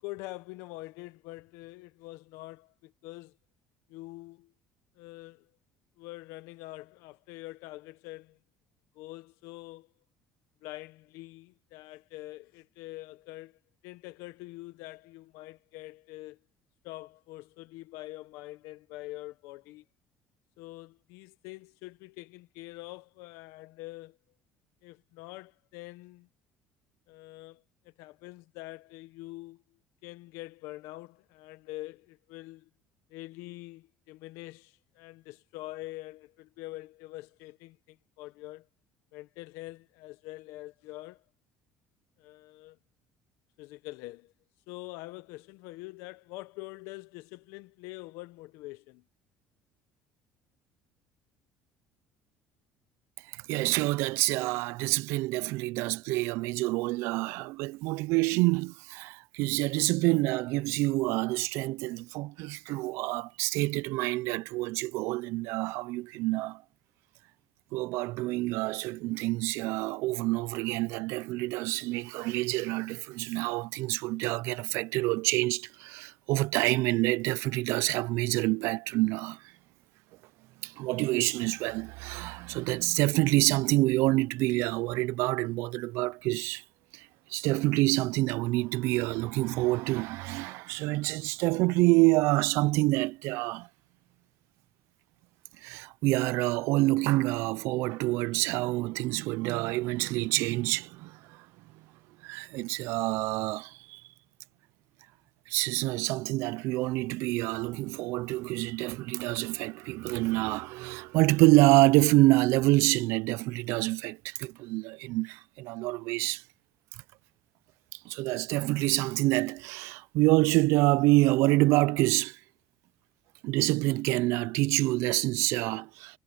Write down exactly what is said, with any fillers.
could have been avoided, but uh, it was not because you uh, were running out after your targets and goals so blindly that uh, it uh, occurred didn't occur to you that you might get uh, stopped forcefully by your mind and by your body. So these things should be taken care of, uh, and uh, if not, then uh, it happens that uh, you can get burnout, and uh, it will really diminish and destroy, and it will be a very devastating thing for your mental health as well as your uh, physical health. So I have a question for you: that what role does discipline play over motivation? Yeah, so that's uh, discipline definitely does play a major role uh, with motivation because uh, discipline uh, gives you uh, the strength and the focus to uh, stay determined uh, towards your goal and uh, how you can uh, go about doing uh, certain things uh, over and over again. That definitely does make a major uh, difference in how things would uh, get affected or changed over time, and it definitely does have a major impact on uh, motivation as well. So that's definitely something we all need to be uh, worried about and bothered about because it's definitely something that we need to be uh, looking forward to. So it's it's definitely uh, something that uh, we are uh, all looking uh, forward towards how things would uh, eventually change. It's uh, it's just uh, something that we all need to be uh, looking forward to because it definitely does affect people in uh, multiple uh, different uh, levels, and it definitely does affect people uh, in in a lot of ways. So that's definitely something that we all should uh, be uh, worried about because discipline can uh, teach you lessons. Uh,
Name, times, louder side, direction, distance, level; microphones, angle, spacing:
voice 1, 0.0-3.4 3.9-4.5 5.0-5.5 6.0-8.4 9.0-9.9 10.6-16.4 16.8-19.8 20.6-24.2 24.8-26.3 27.1-29.6 30.0-32.7 33.1-38.7 39.1-41.2 42.2-42.8 43.6-44.3 44.7-49.0, left 19 dB, 75° left, 0.7 m, -45 dB
voice 2, 53.3-66.6 67.7-79.4 80.6-86.6 86.9-93.7 95.6-101.5 102.2-104.0 105.5-116.4 118.1-122.4 123.4-126.2, right 21 dB, 65° right, 0.3 m, -27 dB
cardioid pair, 180°, 5 cm